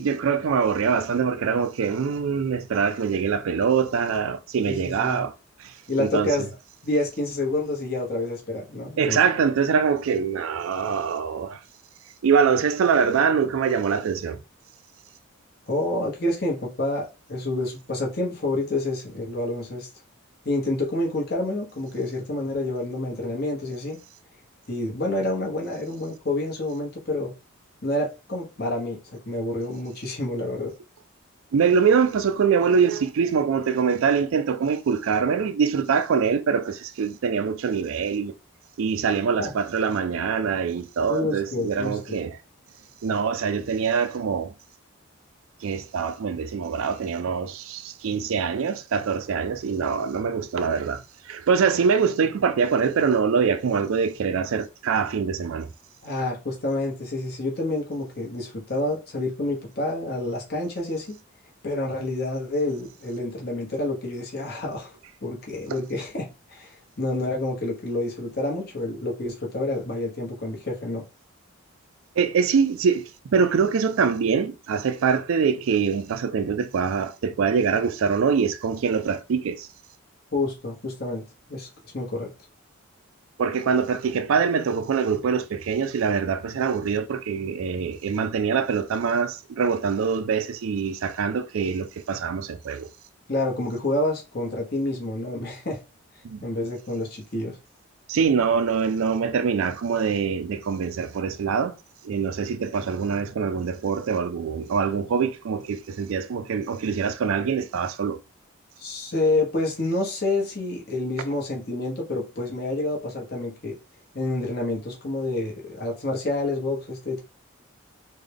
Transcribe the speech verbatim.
yo creo que me aburría bastante porque era como que mmm, esperar a que me llegue la pelota, si me llegaba. Y la entonces, tocas diez, quince segundos y ya otra vez esperar, ¿no? Exacto, entonces era como que no. Y baloncesto, la verdad, nunca me llamó la atención. Oh, ¿qué crees que mi papá, su, de su pasatiempo favorito es ese, el baloncesto? E intentó como inculcármelo, como que de cierta manera llevándome a entrenamientos y así. Y bueno, era una buena, era un buen hobby en su momento, pero no era como para mí, o sea, me aburrió muchísimo, la verdad. Lo mismo me pasó con mi abuelo y el ciclismo, como te comentaba, él intentó como inculcármelo y disfrutaba con él, pero pues es que él tenía mucho nivel y, y salíamos a las cuatro de la mañana y todo, entonces oh, era como que, no, o sea, yo tenía como, que estaba como en décimo grado, tenía unos quince años, catorce años y no, no me gustó la verdad. Pues o sea, sí me gustó y compartía con él, pero no lo veía como algo de querer hacer cada fin de semana. Ah, justamente, sí, sí, sí, yo también como que disfrutaba salir con mi papá a las canchas y así. Pero en realidad el, el entrenamiento era lo que yo decía, ah, ¿por qué? ¿Por qué? No, no era como que lo que lo disfrutara mucho, el, lo que disfrutaba era vaya tiempo con mi jefe, ¿no? Eh, eh, sí, sí, pero creo que eso también hace parte de que un pasatiempo te pueda, te pueda llegar a gustar o no, y es con quien lo practiques. Justo, justamente, es, es muy correcto. Porque cuando practiqué pádel me tocó con el grupo de los pequeños y la verdad pues era aburrido porque eh, mantenía la pelota más rebotando dos veces y sacando que lo que pasábamos en juego. Claro, como que jugabas contra ti mismo, ¿no? En vez de con los chiquillos. Sí, no, no, no me terminaba como de, de convencer por ese lado. Eh, no sé si te pasó alguna vez con algún deporte o algún, o algún hobby que como que te sentías como que aunque lo hicieras con alguien estabas solo. Sí, pues no sé si el mismo sentimiento, pero pues me ha llegado a pasar también que en entrenamientos como de artes marciales, box, este,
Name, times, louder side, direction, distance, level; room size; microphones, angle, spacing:
voice 1, 0.0-5.3 5.6-5.7 6.0-6.3 9.0-11.6 12.2-14.4 31.5-38.3 38.8-42.4 43.0-44.5 45.6-55.7 72.2-79.7 83.4-92.9 96.2-96.4 98.1-101.8 102.0-108.2, right 6 dB, 75° right, 0.4 m, -24 dB
voice 2, 4.7-5.3 5.9-6.5 6.8-9.2 15.7-19.9 20.4-24.0 24.7-27.3 27.8-30.7 39.4-39.5 41.1-42.3 56.0-61.2 61.6-64.9 65.2-71.0 80.3-81.2 81.5-81.7 81.9-82.3 93.3-95.8 96.4-97.6 108.8-113.7 114.1-117.2, left 2 dB, 45° left, 1.0 m, -28 dB
3.7 x 2.2 x 3.3 m
head